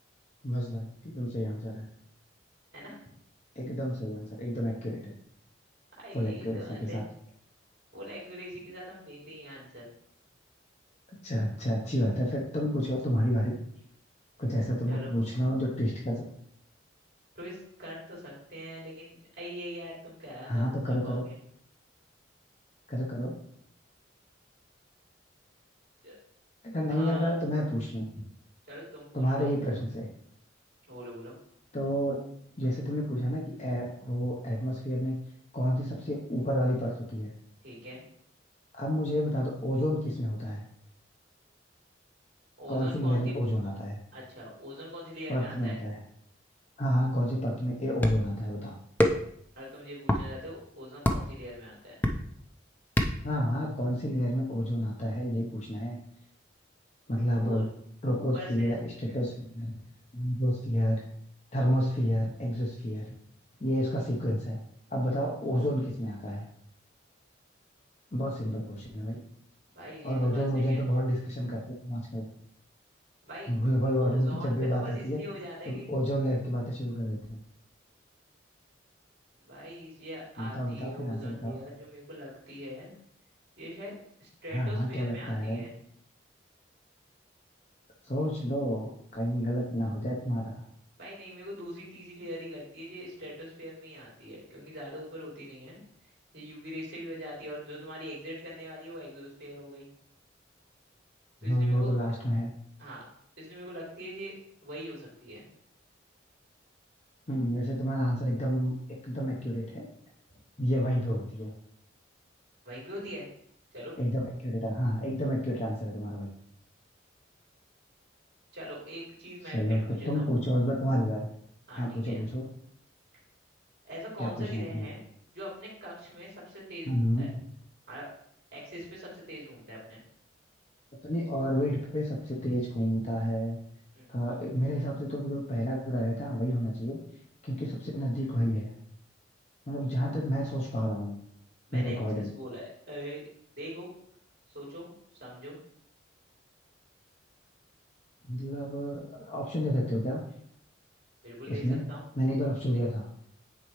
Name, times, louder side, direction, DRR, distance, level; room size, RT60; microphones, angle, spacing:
voice 1, 0.4-1.8 3.6-5.1 6.1-7.0 11.2-13.6 14.4-16.2 20.5-21.3 22.9-23.4 26.6-28.2 29.1-30.1 31.7-32.2 32.6-35.2 35.5-37.3 38.7-40.6 42.7-44.0 45.3-46.0 46.8-48.8 53.2-56.0 57.1-57.7 58.0-59.7 60.1-61.0 61.5-63.1 63.6-64.6 64.9-66.4 68.1-69.2 70.0-72.3 73.5-75.2 75.7-77.4 80.4-81.6 84.5-85.6 88.0-90.6 101.4-102.5 107.3-109.9 110.6-111.5 114.0-116.3 119.4-121.2 121.7-122.5 124.2-124.9 126.9-127.3 131.0-133.6 134.1-137.0 137.4-138.7 139.7-141.2 141.7-142.4 148.2-150.2 151.5-151.8 152.2-153.1, equal, 35° left, -2 dB, 0.9 m, -30 dB
voice 2, 6.0-7.1 7.9-9.9 14.9-15.1 17.3-21.3 26.0-26.2 26.9-27.3 28.7-29.5 30.9-31.4 37.6-38.0 42.6-43.3 44.1-45.8 49.6-52.0 57.4-57.6 58.1-58.8 69.7-70.8 73.2-73.5 73.9-75.9 79.4-82.9 83.5-83.9 84.2-85.7 91.0-95.8 96.3-99.8 101.4-102.2 102.8-103.0 103.4-104.3 104.6-105.5 112.6-113.3 113.7-114.0 118.5-120.3 121.7-122.2 123.8-125.0 125.3-127.3 127.9-128.1 128.5-130.0 133.9-134.1 141.7-143.2 143.6-143.9 144.5-144.9 145.2-145.6 151.2-152.1, equal, 55° right, -6 dB, 2.9 m, -42 dB
sound 1, 48.0-48.3 49.0-49.4 50.0-50.2 51.0-51.4 52.0-52.4 53.0-53.4, left 1 dB, 10° left, 0.5 m, -26 dB
9.5 x 4.3 x 3.1 m, 0.68 s
head